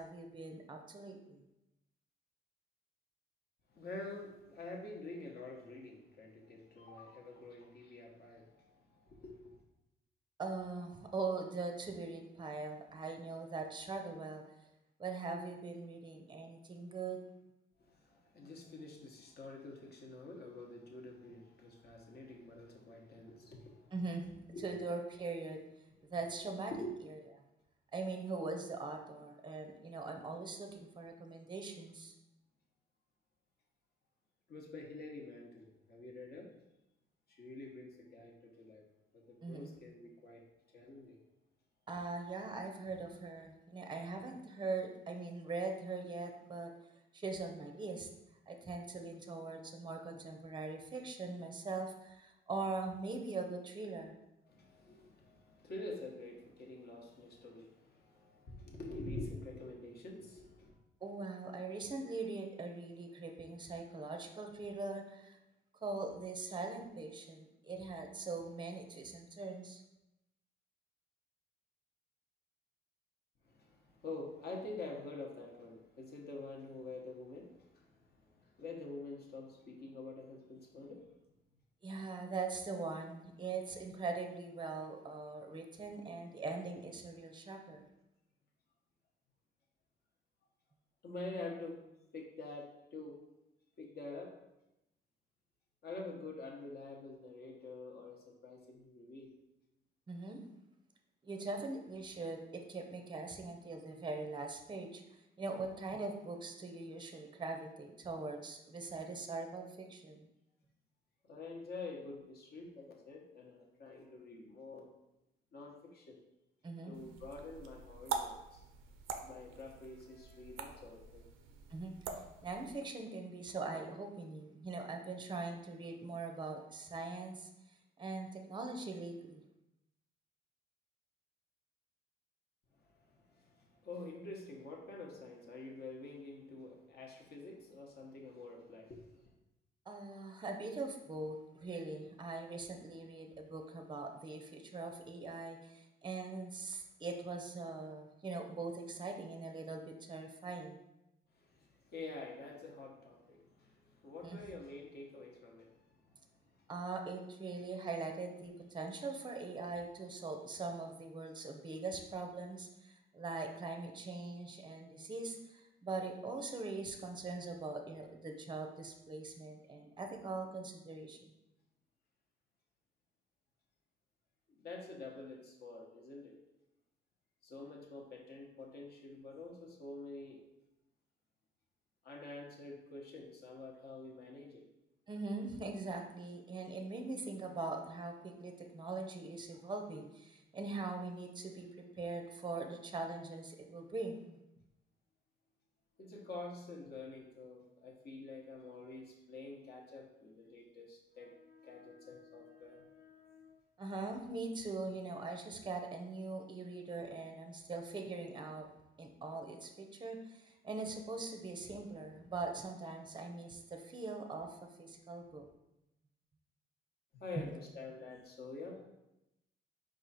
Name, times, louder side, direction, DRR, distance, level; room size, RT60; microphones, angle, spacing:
voice 1, 0.0-1.4 10.4-14.4 15.0-17.2 23.9-24.3 24.6-25.6 26.1-26.7 27.1-27.2 27.9-32.1 39.4-39.7 41.9-46.7 47.1-48.1 48.5-54.1 61.0-65.4 65.8-69.8 81.8-87.8 100.1-100.4 101.2-110.3 116.6-117.0 121.7-121.9 122.4-127.5 128.0-129.4 139.9-150.8 154.2-154.4 156.7-171.3 185.1-194.3 203.8-208.7 209.0-215.4 217.4-217.5, right 3 dB, 25° right, 4 dB, 0.6 m, -42 dB
voice 2, 3.7-9.6 17.8-23.9 24.5-24.6 26.0-26.1 26.7-26.9 34.5-36.5 37.3-38.9 39.1-40.4 40.7-41.2 54.5-60.8 73.4-81.2 91.0-91.8 92.1-93.2 93.8-94.4 95.8-99.4 111.2-114.9 115.5-116.2 116.9-118.6 119.2-121.3 132.8-139.3 151.3-156.7 174.5-176.4 177.4-180.4 182.0-184.6 196.0-203.6 217.1-218.9, left 2 dB, 55° left, 0 dB, 1.0 m, -48 dB
sound 1, 116.9-122.8, right 6 dB, 85° right, 0.5 m, -45 dB
4.7 x 2.5 x 4.0 m, 0.90 s
cardioid pair, 90°, 20 cm